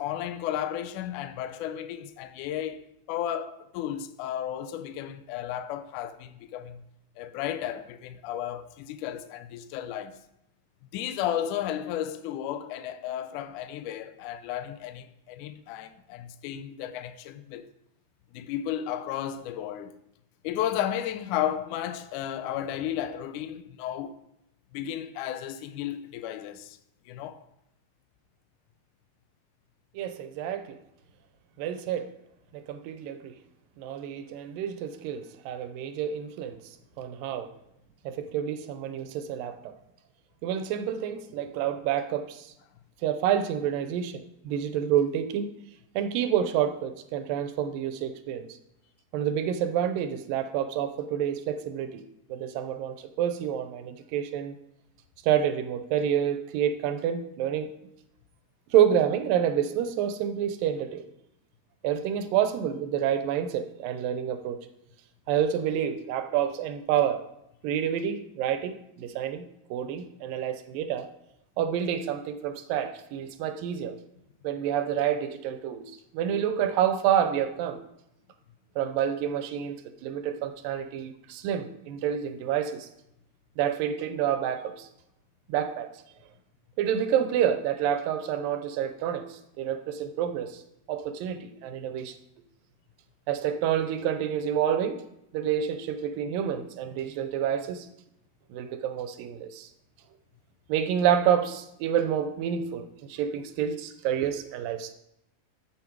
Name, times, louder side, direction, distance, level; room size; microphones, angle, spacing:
voice 1, 0.0-6.9 7.2-10.2 10.9-17.7 18.3-20.0 20.4-24.2 24.7-26.8 27.1-27.4, left 10 dB, 80° left, 2.0 m, -33 dB
voice 2, 29.9-30.8 31.6-32.1 32.5-33.3 33.8-36.6 37.0-37.5 38.1-39.7 40.4-42.5 43.0-45.5 46.0-48.5 49.1-52.0 52.3-54.6 55.2-57.7 58.7-61.0 61.8-64.6 65.3-67.2 67.6-71.1 71.6-74.0 74.4-77.8 78.8-82.9 83.6-84.9 85.5-85.9 86.8-90.6 90.9-92.1 93.3-95.0 95.3-97.9 98.5-99.7 100.7-104.9, right 9 dB, 90° right, 2.5 m, -28 dB
13.0 x 6.0 x 4.6 m
omnidirectional pair, 3.9 m